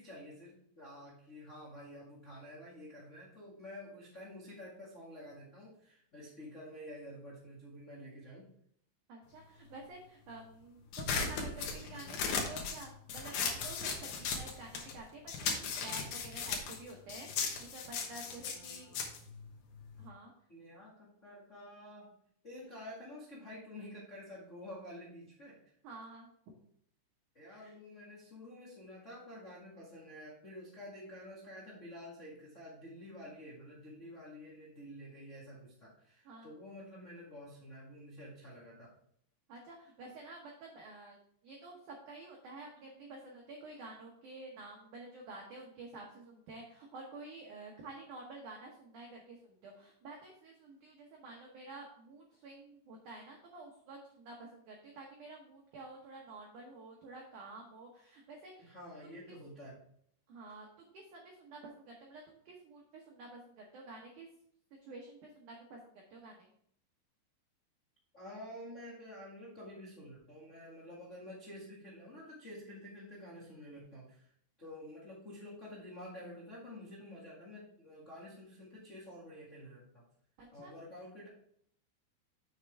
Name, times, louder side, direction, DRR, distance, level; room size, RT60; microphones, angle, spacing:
voice 1, 0.0-8.5 18.3-19.0 20.5-22.1 22.4-25.6 27.3-38.9 58.6-59.8 68.1-74.3 74.6-80.0 80.5-81.3, left 1 dB, 85° left, -6 dB, 0.6 m, -50 dB
voice 2, 9.1-19.0 20.0-20.3 25.8-26.3 27.5-27.8 36.2-36.5 39.5-58.7 59.0-59.4 60.3-64.3 64.8-66.5 80.4-80.7, right 3 dB, 85° right, 0 dB, 1.7 m, -50 dB
sound 1, 10.9-15.0 15.3-20.1, left 5 dB, 65° left, 2.5 m, -37 dB
7.3 x 6.6 x 3.4 m, 0.66 s
omnidirectional pair, 5.2 m